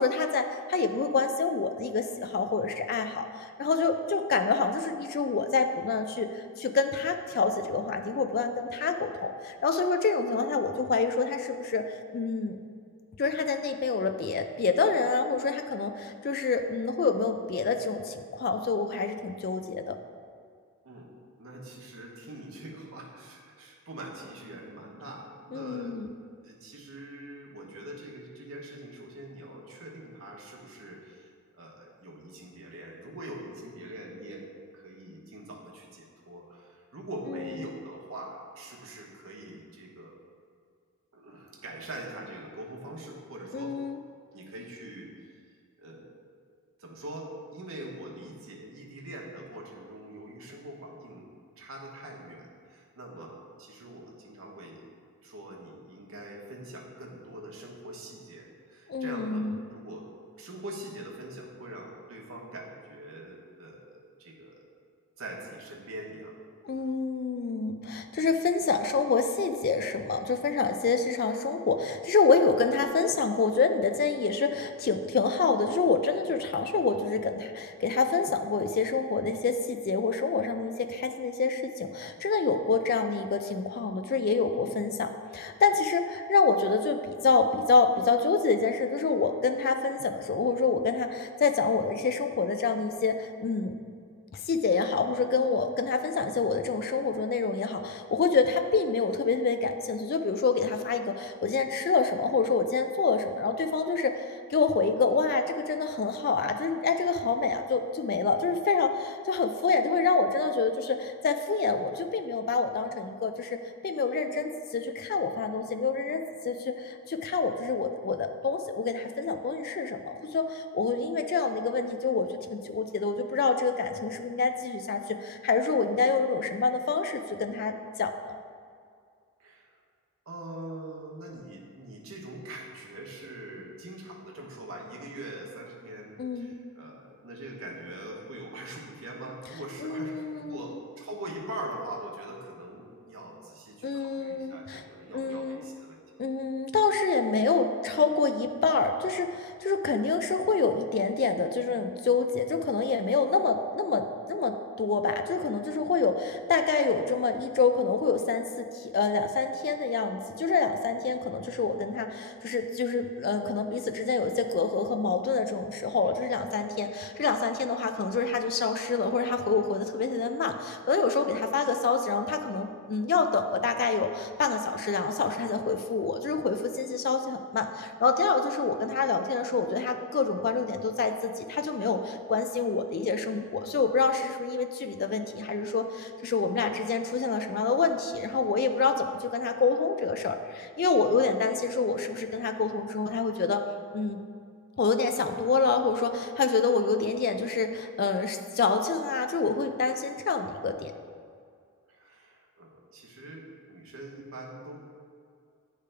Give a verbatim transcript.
者他在他也不会关心我的一个喜好或者是爱好，然后就就感觉好像就是一直我在不断去去跟他挑起这个话题，或者不断跟他沟通，然后所以说这种情况下，我就怀疑说他是不是嗯。就是他在那边有了别别的人啊，或者说他可能就是嗯，会有没有别的这种情况，所以我还是挺纠结的。嗯，那其实听你这个话，不满情绪还是蛮大的。那嗯呃，其实我觉得这个这件事情，首先你要确定他是不是呃有移情别恋。如果有移情别恋，你也可以尽早的去解脱。如果没有嗯的话，是不是可以这个嗯改善一下这个沟通方式，或者说嗯你可以去呃怎么说？因为我理解异地恋的过程中，由于生活环境差得太远，那么其实我们经常会说你应该分享更多的生活细节。这样呢，嗯如果生活细节的分享会让对方感觉呃这个在自己身边一样。嗯，就是分享生活细节是吗？就分享一些日常生活。其实我也有跟他分享过，我觉得你的建议也是挺挺好的。就是我真的就是尝试过，就是跟他给他分享过一些生活的一些细节，或生活上的一些开心的一些事情，真的有过这样的一个情况的，就是也有过分享。但其实让我觉得就比较比较比较纠结的一件事，就是我跟他分享的时候，或者说我跟他在讲我的一些生活的这样的一些嗯。细节也好，或者说跟我跟他分享一些我的这种生活中的内容也好，我会觉得他并没有特别特别感兴趣。就比如说我给他发一个我今天吃了什么，或者说我今天做了什么，然后对方就是给我回一个哇，这个真的很好啊，就是哎这个好美啊，就就没了，就是非常就很敷衍，就会让我真的觉得就是在敷衍我，就并没有把我当成一个就是并没有认真仔细地去看我发的东西，没有认真仔细地去去看我就是我我的东西，我给他分享的东西是什么，或者说我会因为这样的一个问题，就我就挺纠结的，我就不知道这个感情是不是应该继续下去，还是说我应该用一种什么样的方式去跟他讲呢？呃，那你你这种感觉是经常的，这么说吧一个月三十天，嗯呃，那这个感觉会有二十五天吗？如果是二十如果嗯超过一半儿的话，我觉得可能要仔细去考虑一嗯下这个要不要维系的问题了。嗯，倒是也没有超过一半儿，就是就是肯定是会有一点点的，就是这种纠结，就可能也没有那么那么那么多吧，就可能就是会有大概有这么一周，可能会有三四天，呃两三天的样子，就这两三天，可能就是我跟他就是就是呃，可能彼此之间有一些隔阂和矛盾的这种时候了，就是两三天，这两三天的话，可能就是他就消失了，或者他回我回的特别特别慢，可能有时候给他发个消息，然后他可能嗯要等个大概有半个小时、两个小时他才回复我，就是回复信息消息很慢。然后第二个就是我跟他聊天的时候，我觉得他各种关注点都在自己，他就没有关心我的一些生活，所以我不知道是不是因为距离的问题，还是说就是我们俩之间出现了什么样的问题，然后我也不知道怎么去跟他沟通这个事儿，因为我有点担心说我是不是跟他沟通之后，他会觉得嗯。我有点想多了，或者说他觉得我有点点就是呃矫情啊，就是我会担心这样的一个点。嗯，其实女生一般都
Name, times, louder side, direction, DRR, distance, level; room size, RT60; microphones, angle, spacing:
voice 1, 0.0-11.8 12.1-12.6 13.2-20.0 25.5-26.1 37.3-37.4 43.5-44.0 58.9-59.6 66.6-87.0 87.2-93.7 94.3-104.2 104.5-113.6 113.8-127.7 128.0-128.4 136.2-136.5 139.8-140.7 143.8-144.8 145.1-145.6 146.2-193.6 193.9-194.2 194.8-200.9, left 4 dB, 45° left, 7 dB, 0.3 m, -27 dB
voice 2, 21.4-26.0 26.4-31.3 31.5-40.2 41.1-43.8 44.3-45.1 45.8-46.3 46.8-51.3 51.6-54.8 55.2-60.1 60.4-64.6 65.2-66.4 129.4-129.7 130.3-136.1 136.3-146.0 201.9-204.8, right 1 dB, 75° right, -1 dB, 1.0 m, -43 dB
9.7 x 3.3 x 3.3 m, 2.2 s
head